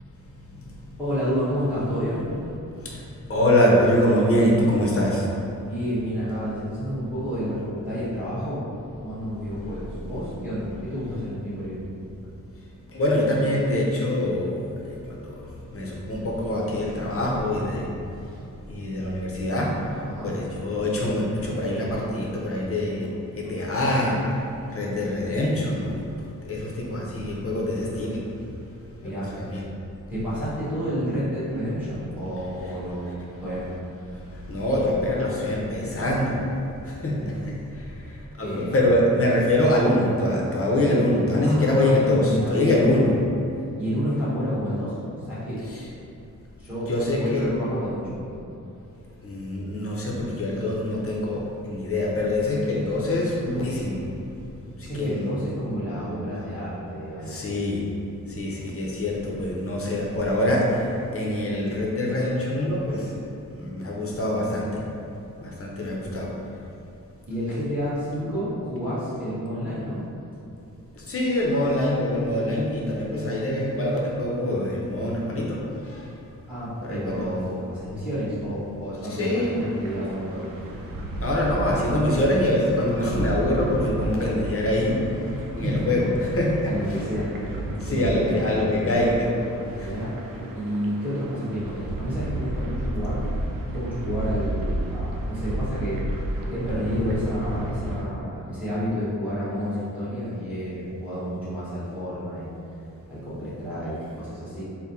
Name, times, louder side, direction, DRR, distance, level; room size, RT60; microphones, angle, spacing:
voice 1, 1.0-2.3 2.8-2.9 5.6-8.6 9.0-11.8 20.0-20.5 29.0-29.3 30.1-33.7 37.2-37.4 38.4-38.9 41.4-43.1 43.7-44.9 45.2-45.7 46.6-48.3 54.8-57.6 67.3-70.1 76.5-80.5 85.6-85.8 86.7-87.3 87.9-88.7 89.8-90.1 90.5-93.2 93.6-96.0 96.5-102.5 103.1-104.6, equal, 5° right, -11 dB, 1.3 m, -30 dB
voice 2, 3.3-5.3 12.9-14.6 15.7-17.9 18.7-19.7 20.2-23.1 23.4-24.2 24.7-25.9 26.5-28.2 29.0-29.7 34.5-36.4 37.0-37.2 38.4-43.1 45.7-45.8 46.9-47.5 49.2-54.0 54.9-55.3 57.3-57.8 58.4-60.8 61.1-63.0 63.5-64.8 65.4-66.3 71.1-75.6 76.8-77.4 79.1-79.6 81.2-85.0 85.6-87.0 87.9-89.2, left 1 dB, 45° left, -3 dB, 0.7 m, -24 dB
sound 1, 79.2-98.0, right 1 dB, 90° right, 0.5 m, -32 dB
3.6 x 2.2 x 4.2 m, 2.7 s
wide cardioid pair, 130°, 33 cm